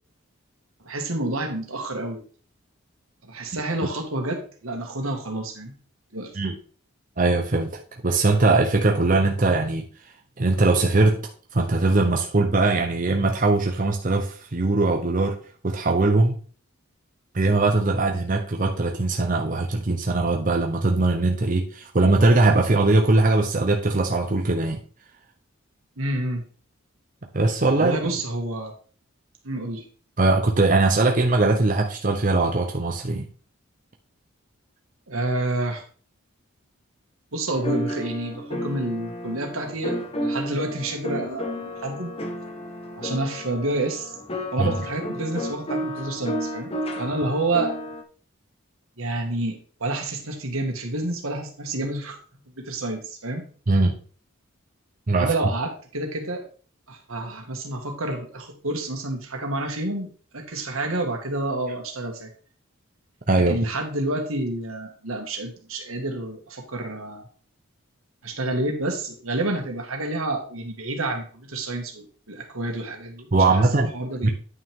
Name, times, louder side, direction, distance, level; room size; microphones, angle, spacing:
voice 1, 0.8-2.2 3.2-5.8 6.1-6.4 26.0-26.4 27.8-28.7 29.4-29.8 35.1-35.8 37.3-42.1 43.0-44.2 44.5-46.7 47.0-47.7 49.0-52.2 52.6-53.5 55.2-56.5 56.9-62.3 63.5-67.3 68.2-73.3 73.6-73.7 73.9-74.3, right 2 dB, 85° right, 1.9 m, -29 dB
voice 2, 7.2-9.8 10.4-11.2 11.5-15.4 15.6-16.4 17.3-24.8 27.3-28.0 30.2-33.3 44.6-44.7 53.7-54.0 55.1-55.3 63.3-63.6 73.3-73.9 74.2-74.3, right 2 dB, 40° right, 0.8 m, -21 dB
sound 1, 37.6-48.0, equal, 30° left, 1.1 m, -32 dB
9.5 x 6.0 x 3.6 m
head